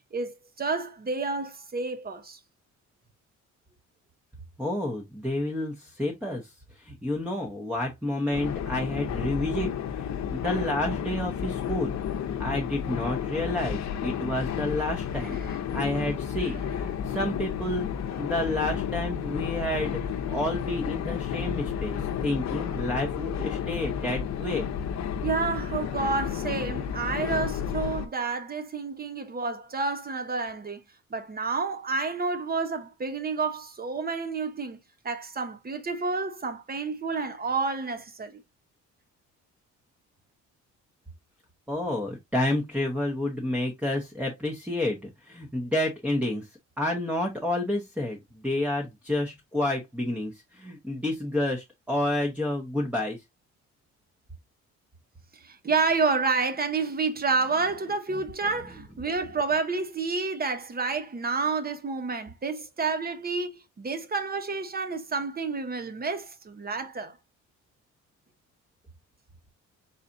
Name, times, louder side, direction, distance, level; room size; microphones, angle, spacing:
voice 1, 0.1-2.4 15.5-15.6 25.2-30.8 31.1-34.8 35.0-38.4 55.4-67.2, right 4 dB, 30° right, 0.8 m, -29 dB
voice 2, 4.6-11.9 12.4-15.4 15.7-17.9 18.2-24.7 41.7-46.5 46.8-53.2, left 1 dB, 5° right, 1.0 m, -30 dB
sound 1, 8.3-28.1, left 8 dB, 60° left, 0.8 m, -32 dB
4.1 x 4.1 x 2.6 m
cardioid pair, 90°, 30 cm